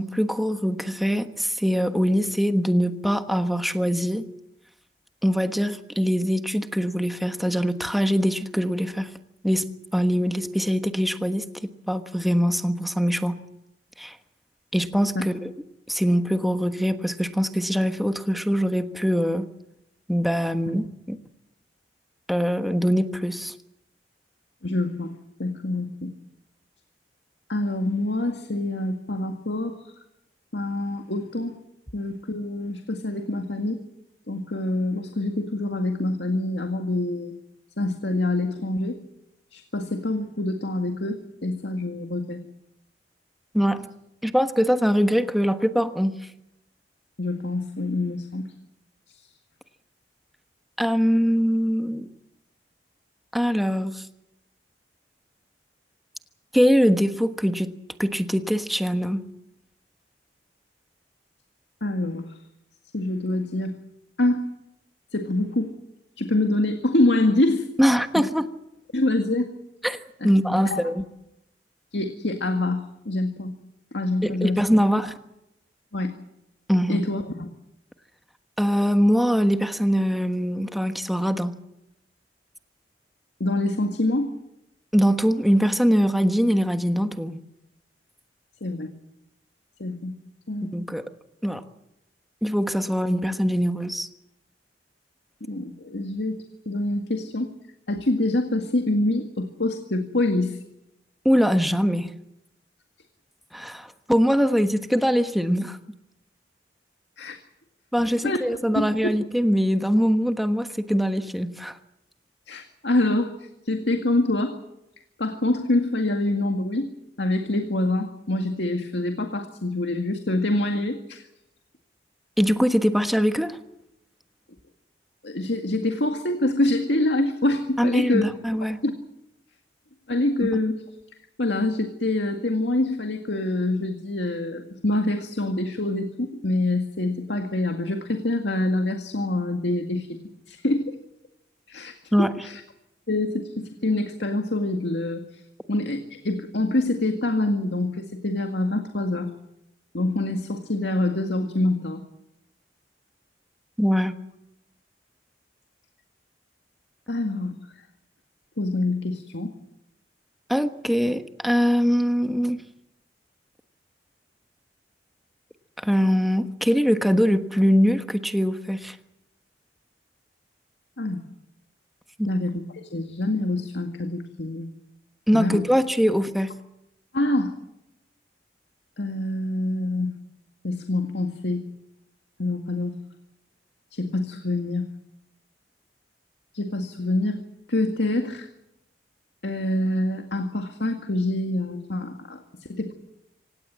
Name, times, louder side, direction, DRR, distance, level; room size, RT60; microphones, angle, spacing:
voice 1, 0.0-4.2 5.2-9.1 9.4-13.4 14.0-14.1 14.7-15.5 15.9-19.5 20.1-21.2 22.3-23.5 43.5-43.9 44.2-46.2 50.8-52.1 53.3-54.1 56.5-57.7 58.0-59.2 67.8-68.5 69.8-71.0 74.2-75.1 76.7-77.0 78.6-81.5 84.9-87.4 90.6-91.0 91.4-91.6 92.4-94.1 101.2-102.1 103.5-105.8 107.9-111.8 122.4-123.6 127.8-128.8 130.4-130.5 142.1-142.3 153.8-154.1 160.5-162.6 165.8-169.0 172.2-172.3 175.3-176.5, equal, ahead, 8 dB, 1.3 m, -22 dB
voice 2, 24.6-25.1 25.4-26.1 27.5-29.9 30.5-31.5 31.9-33.8 34.3-37.4 37.8-39.0 39.5-42.4 47.2-48.5 49.1-49.3 61.8-62.2 62.9-63.7 64.2-64.5 65.1-65.7 66.2-67.6 68.1-68.2 68.9-69.5 70.2-70.8 71.9-73.6 73.9-74.6 75.9-76.1 76.9-77.5 83.4-84.3 88.6-88.9 89.8-90.1 90.5-90.8 95.4-97.5 97.9-100.6 107.2-107.4 108.2-108.4 108.8-108.9 112.5-114.6 115.2-116.9 117.2-121.3 125.2-128.3 128.8-128.9 130.1-130.8 131.4-140.2 140.5-140.9 141.7-142.6 143.1-145.4 145.7-149.3 149.9-152.0 157.1-157.5 158.6-159.5 171.0-171.2 172.3-174.7 175.3-175.7 177.1-177.5 179.0-180.2 180.6-181.6 182.4-183.0 183.9-184.9 186.5-187.4 187.7-188.5 189.4-192.9, left 2 dB, 85° left, 5 dB, 2.0 m, -26 dB
25.5 x 18.5 x 7.5 m, 0.85 s
head